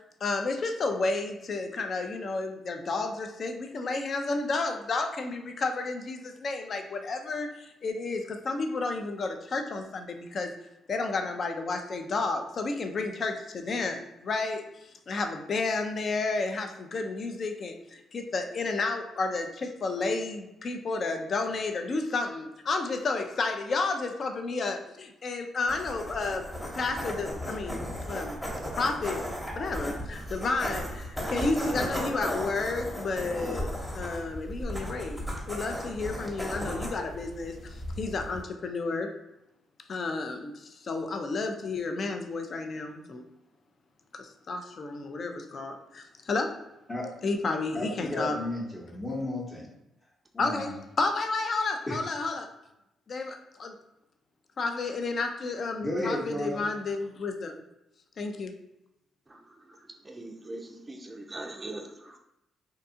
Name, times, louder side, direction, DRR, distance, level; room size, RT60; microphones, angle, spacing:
voice 1, 0.2-10.5 10.9-26.5 26.7-28.4 28.7-29.3 29.6-33.7 33.9-39.1 39.9-43.2 44.1-46.6 47.2-48.4 50.4-52.5 53.1-53.7 54.6-57.5 58.2-58.6, left 3 dB, 55° left, 5 dB, 0.4 m, -31 dB
sound 1, 25.7-38.4, equal, 5° left, 0.8 m, -36 dB
voice 2, 47.7-49.7 50.3-50.8 51.9-52.0 55.8-56.6, left 1 dB, 30° left, -4 dB, 0.8 m, -33 dB
voice 3, 60.1-62.2, right 2 dB, 25° right, 2 dB, 0.3 m, -41 dB
2.7 x 2.2 x 2.5 m, 0.87 s
supercardioid pair, 50°, 0 cm